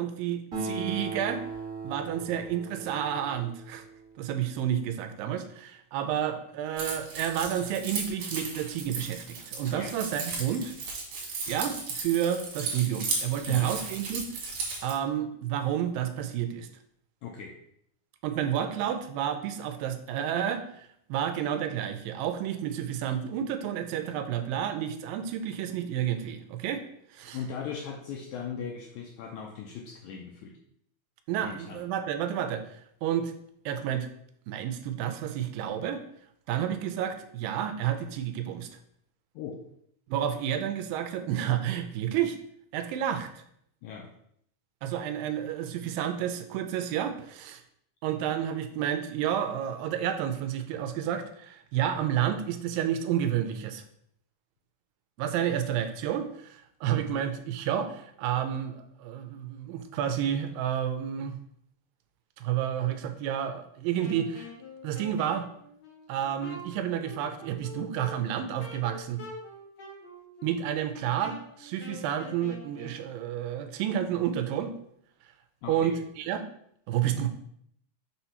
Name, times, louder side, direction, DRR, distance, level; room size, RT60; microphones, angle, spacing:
voice 1, 0.0-1.4 1.8-3.9 4.2-10.7 11.5-14.5 14.8-16.7 18.2-26.8 27.1-27.4 31.3-32.7 33.0-33.3 33.7-34.1 34.5-36.0 36.5-38.7 40.1-42.4 42.7-43.4 44.8-47.6 48.0-53.8 55.2-61.4 62.4-64.5 64.8-65.5 66.1-69.2 70.4-74.7 75.7-76.4 76.9-77.3, right 10 dB, 85° right, 8 dB, 2.3 m, -30 dB
Acoustic guitar, 0.5-4.3, right 4 dB, 35° right, 1.4 m, -38 dB
Keys jangling, 6.8-14.9, right 4 dB, 60° right, 2.8 m, -35 dB
voice 2, 17.2-17.6 27.3-30.6 31.4-31.8 39.4-39.6 43.8-44.1 56.9-57.2 75.6-75.9, left 6 dB, 85° left, 0 dB, 1.7 m, -39 dB
Wind instrument woodwind instrument, 64.0-73.0, left 2 dB, 55° left, 1.4 m, -46 dB
6.2 x 2.9 x 5.6 m, 0.69 s
omnidirectional pair, 4.1 m